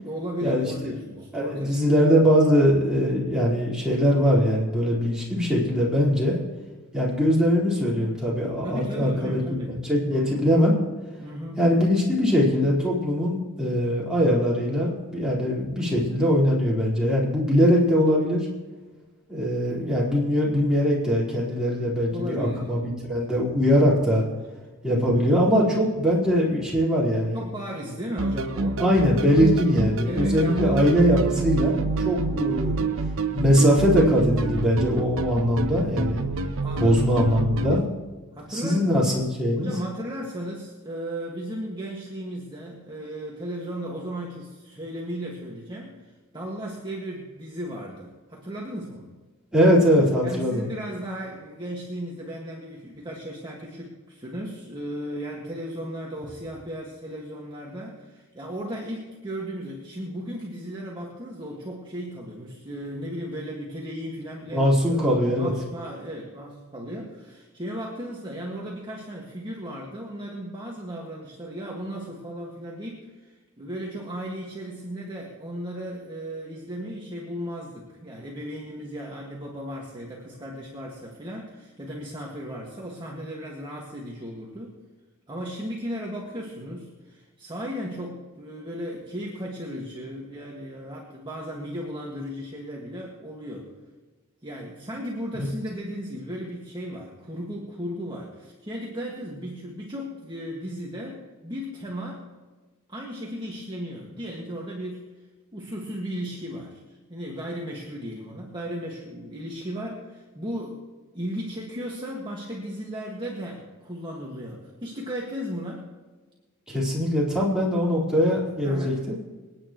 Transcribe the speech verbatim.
Olabilir, Yani işte olabilir. hani Olabilir. dizilerde bazı e, yani şeyler var yani böyle bilinçli bir şekilde bence yani gözlemimi söylüyorum tabii Tabii arka tabii arkada buyur tabii. gerçek niyeti bilemem. Hı hı. Yani bilinçli bir şekilde toplumun e, ayarlarıyla yani bir şekilde oynanıyor bence. Yani bu bilerek de olabilir. E, Yani bilmiyor, bilmeyerek de kendileri de belki bir Olabilir. akıma, bir trende uyarak da yapabiliyor. Ama çok bence bir şey var yani. Çok bariz değil mi hocam o? Aynen belirgin yani. Evet Özellikle yani aile yapısıyla çok e, mesafe de kat edildi bence o, o anlamda yani bozma anladım. anlamında. Sizin Hatırlar, nasıl hocam şeyiniz? hatırlarsanız e, bizim gençliğimizde e, televizyonda o zamanki söylemiyle söyleyeceğim. Dallas diye bir dizi vardı. Hatırladınız mı onu? Evet evet Yani sizin hatırladım. biraz daha gençliğinizde benden bir, birkaç yaştan küçüksünüz. Ee, yani televizyonlarda o siyah beyaz televizyonlarda ya orada ilk gördüğümüz şimdi bugünkü dizilere baktığınızda o çok şey kalıyor. Müs- ne bileyim böyle mütedeyyin falan bile Masum kalıyor evet. masum, ha, evet, masum kalıyor. Şeye baktığınızda yani orada birkaç tane figür vardı. Onların bazı davranışları ya bu nasıl falan filan deyip böyle çok aile içerisinde de onları e, izlemeyi şey bulmazdık. Yani ebeveynimiz ya anne baba varsa ya da kız kardeş varsa filan ya da misafir varsa o sahnede biraz rahatsız edici olurdu. Ama şimdikilere bakıyorsunuz sahiden çok e, böyle keyif kaçırıcı yani hatta bazen mide bulandırıcı şeyler bile oluyor. Yani sanki burada sizin de dediğiniz gibi böyle bir şey var. Kurgu kurgu var. Şimdi dikkat ediniz birçok birçok e, dizide bir tema aynı şekilde işleniyor. Diyelim ki orada bir usulsüz bir ilişki var. Ne gayrimeşru diyelim ona. Gayrimeşru bir ilişki var. Bu ilgi çekiyorsa başka dizilerde de kullanılıyor. Hiç dikkat ettiniz mi buna? Kesinlikle tam ben de o noktaya Evet. gelecektim.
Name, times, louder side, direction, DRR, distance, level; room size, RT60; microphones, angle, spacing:
voice 1, 0.0-1.9 8.6-9.8 10.1-10.2 11.2-11.6 22.1-22.7 27.3-28.8 30.1-30.9 36.6-37.3 38.3-39.0 39.6-49.1 50.2-84.8 85.3-93.7 94.4-102.2 102.9-105.1 105.5-110.8 111.1-115.9 118.6-119.0, equal, 20° right, -3 dB, 1.9 m, -35 dB
voice 2, 1.3-6.4 6.9-10.8 11.6-18.5 19.3-22.8 23.1-24.2 24.8-27.4 28.8-32.9 33.3-36.2 36.8-37.8 38.5-39.7 49.5-50.6 64.5-65.5 116.7-119.2, equal, 5° right, -7 dB, 4.2 m, -21 dB
sound 1, 28.2-37.8, right 3 dB, 65° right, 0.9 m, -27 dB
26.5 x 9.5 x 3.1 m, 1.3 s
head